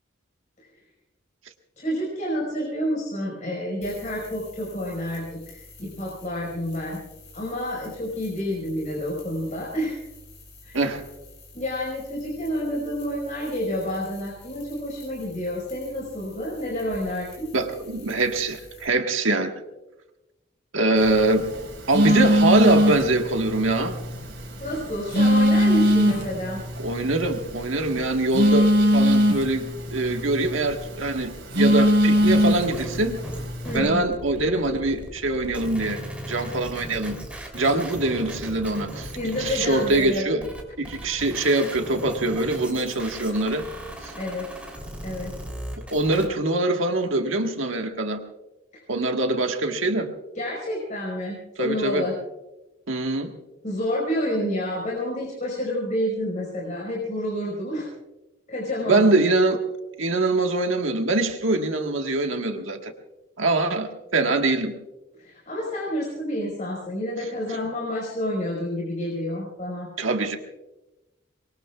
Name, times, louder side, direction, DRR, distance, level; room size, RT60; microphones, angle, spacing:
voice 1, 1.8-7.0 7.3-10.0 10.6-10.8 11.5-17.5 24.6-26.6 33.6-34.1 39.1-40.5 44.1-44.5 45.0-45.3 50.3-52.2 53.6-57.9 58.5-59.1 65.2-69.9, left 1 dB, 40° left, -4 dB, 5.1 m, -29 dB
sound 1, 3.8-18.9, left 2 dB, 60° left, 7.4 m, -48 dB
voice 2, 17.5-19.6 20.7-21.5 21.9-24.0 26.8-33.2 33.7-36.0 36.3-37.2 37.5-39.1 39.4-40.4 40.8-43.7 44.0-44.1 45.8-48.2 48.9-50.1 51.6-52.1 52.9-53.3 58.9-59.6 60.0-62.9 63.4-64.7 67.5-67.6 70.0-70.4, right 2 dB, 80° right, 4 dB, 1.6 m, -23 dB
Telephone, 21.0-33.8, equal, 60° right, 4.9 m, -22 dB
sound 2, 32.2-46.3, equal, 5° right, 3.4 m, -37 dB
25.5 x 22.0 x 2.4 m, 1.0 s
head